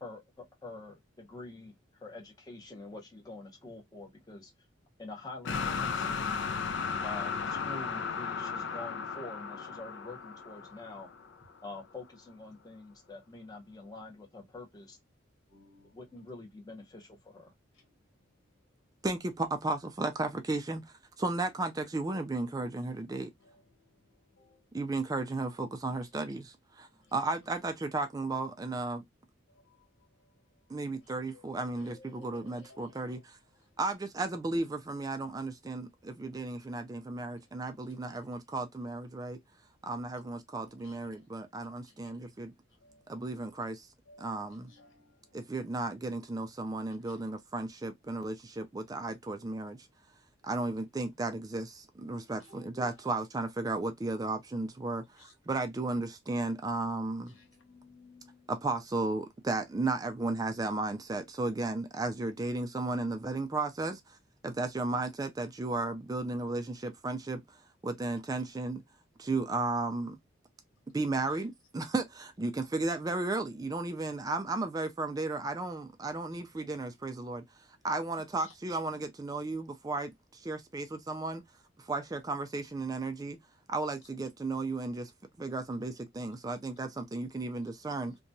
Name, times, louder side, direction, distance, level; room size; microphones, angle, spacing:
voice 1, 0.0-4.5 5.0-6.4 7.0-7.4 7.6-11.1 11.6-15.0 15.9-17.5, left 2 dB, 20° left, 0.7 m, -46 dB
sound 1, 5.4-11.5, left 5 dB, 60° left, 0.4 m, -35 dB
voice 2, 15.5-15.9 24.4-24.6 31.5-33.1 40.8-40.9 42.8-43.0 44.1-44.4 44.7-45.0 52.5-52.6 57.3-58.5, left 3 dB, 80° left, 1.2 m, -57 dB
voice 3, 19.0-23.3 24.7-29.0 30.7-33.4 33.8-39.4 39.8-42.5 43.1-43.9 44.2-44.7 45.3-49.8 50.4-57.3 58.5-64.2 64.4-68.8 69.2-70.2 70.9-81.4 81.8-83.4 83.7-85.1 85.4-88.2, right 2 dB, 20° right, 0.3 m, -34 dB
2.8 x 2.2 x 2.5 m
head